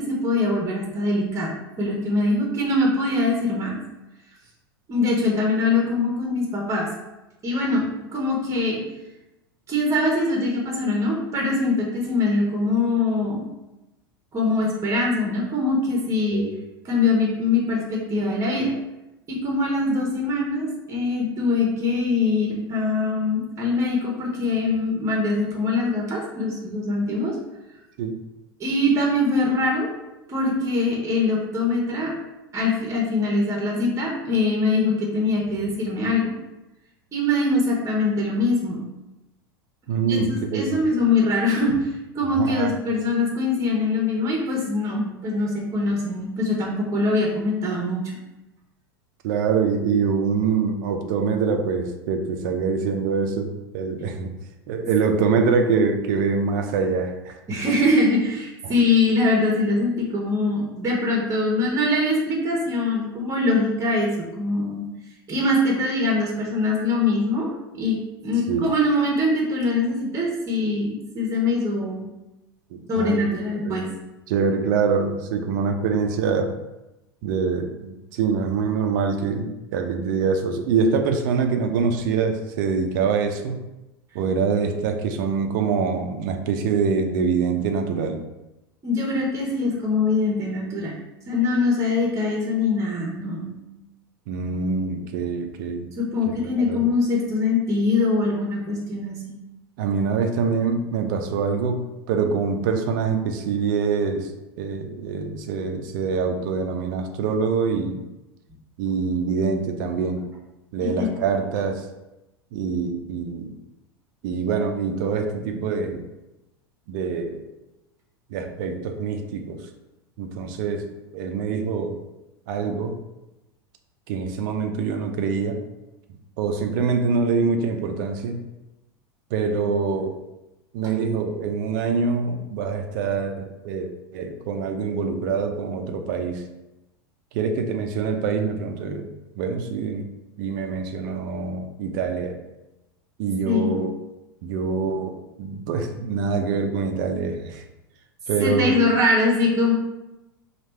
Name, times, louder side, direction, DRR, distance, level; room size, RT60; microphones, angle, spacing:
voice 1, 0.0-3.8 4.9-6.9 7.4-8.8 9.7-13.5 14.3-16.5 16.8-18.7 19.3-27.4 28.6-29.9 30.3-32.1 32.5-36.3 37.1-38.8 40.1-48.2 57.5-64.9 65.3-72.0 72.9-73.9 88.8-90.9 91.3-93.6 96.0-99.2 110.8-111.1 143.4-143.7 148.4-149.7, left 2 dB, 25° right, -2 dB, 1.0 m, -23 dB
voice 2, 39.9-40.7 42.4-42.7 49.2-54.3 54.7-57.4 58.6-58.7 68.5-68.8 72.7-73.2 73.6-73.8 74.3-76.5 77.2-83.6 84.1-88.2 94.3-95.9 96.6-96.8 99.8-104.3 104.6-108.0 108.8-110.2 110.7-111.9 112.5-113.6 114.2-116.0 116.9-117.4 118.3-119.6 120.2-120.9 121.1-122.0 122.5-123.0 124.1-125.6 126.4-128.4 129.3-130.2 130.7-136.4 137.3-139.1 139.4-140.1 140.4-142.4 143.2-143.9 144.4-147.6 148.3-148.8, right 5 dB, 55° right, 5 dB, 0.5 m, -24 dB
3.2 x 2.4 x 4.3 m, 0.98 s
figure-of-eight pair, 85°, 13 cm